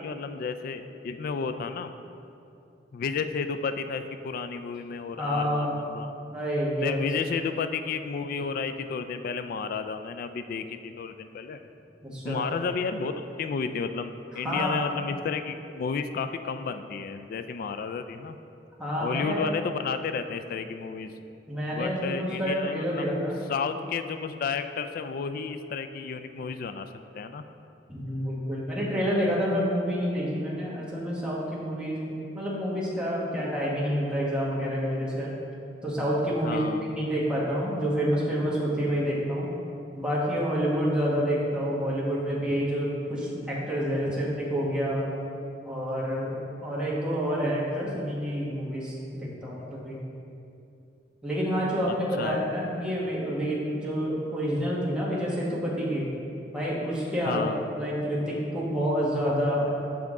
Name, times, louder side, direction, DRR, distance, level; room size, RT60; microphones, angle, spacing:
voice 1, 0.0-1.9 2.9-6.1 6.8-11.6 12.2-18.4 19.0-21.1 21.7-23.2 23.5-26.9 27.1-27.4 36.4-36.8 51.9-52.5 57.3-57.6, left 5 dB, 55° left, 9 dB, 0.3 m, -32 dB
voice 2, 5.2-5.8 6.3-7.0 12.0-12.4 14.3-14.7 18.8-19.4 21.5-23.4 27.9-35.3 35.8-36.6 37.0-39.5 39.9-45.0 45.6-50.0 51.2-56.1 56.5-57.4 57.8-59.7, equal, 5° right, -7 dB, 1.2 m, -28 dB
6.4 x 6.0 x 3.6 m, 2.7 s
head